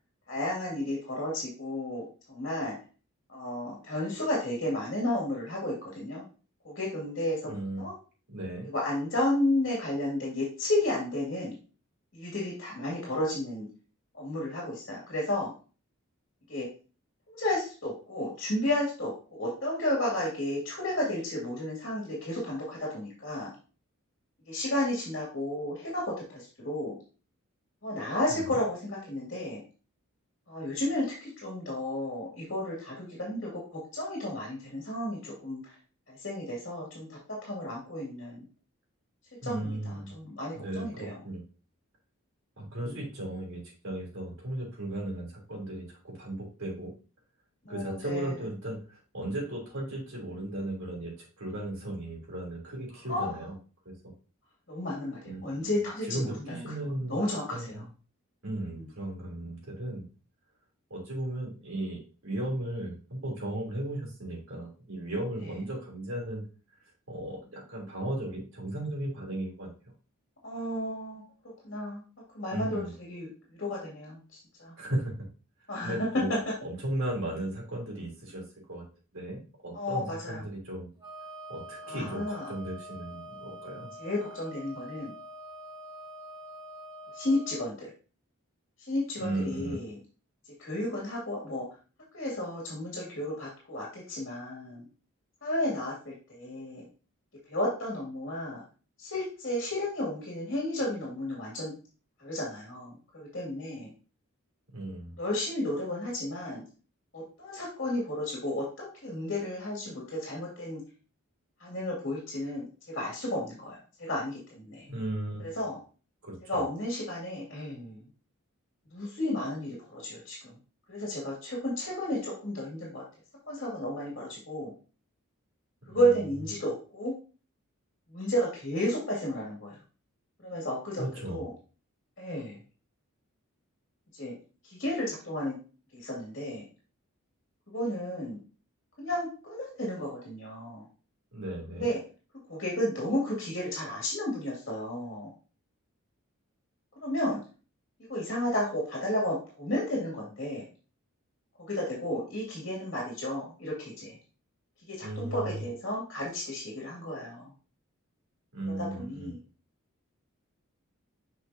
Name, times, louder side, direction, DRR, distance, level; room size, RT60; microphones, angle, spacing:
voice 1, 0.3-2.8 3.3-6.2 6.6-7.5 7.8-7.9 8.7-11.5 12.1-13.7 14.1-15.5 16.5-16.7 17.3-23.5 24.5-26.9 27.8-29.6 30.5-35.7 36.1-38.4 39.4-41.2 47.6-48.3 53.1-53.4 54.7-56.3 56.7-56.8 57.1-57.8 58.7-58.9 70.4-71.2 71.6-72.0 72.3-74.7 75.7-76.4 79.7-80.4 81.9-82.5 84.0-85.1 87.1-87.9 88.9-90.0 90.6-91.6 92.1-94.8 95.4-96.8 97.5-98.6 99.0-101.7 102.2-103.9 105.2-106.6 107.1-110.8 111.6-114.9 115.4-115.8 116.5-118.0 118.9-120.6 120.9-123.0 123.5-124.7 125.9-127.1 128.1-129.7 130.4-131.5 132.2-132.6 134.1-134.3 134.6-135.6 135.9-136.6 137.7-138.4 139.0-140.9 141.7-142.0 142.5-145.3 147.0-147.4 148.1-150.6 151.7-154.2 154.9-157.5 158.7-159.4, left 1 dB, 50° left, -3 dB, 2.3 m, -32 dB
voice 2, 7.5-7.9 8.3-8.7 28.3-28.6 39.4-40.1 40.5-41.4 42.6-46.9 47.7-53.5 53.8-54.1 55.2-55.7 56.1-57.2 57.5-57.9 58.4-60.1 60.9-66.4 67.1-69.7 72.5-72.9 74.8-75.1 75.8-76.3 76.6-78.4 78.7-78.8 79.1-80.9 81.5-83.9 89.2-89.8 104.7-105.1 114.9-115.5 116.2-116.6 125.9-126.1 131.0-131.4 141.3-141.9 155.0-155.6 158.5-159.3, right 1 dB, 65° right, -2 dB, 3.2 m, -36 dB
Wind instrument woodwind instrument, 81.0-87.7, right 1 dB, 20° right, 1.5 m, -45 dB
6.8 x 5.5 x 2.7 m, 0.36 s
head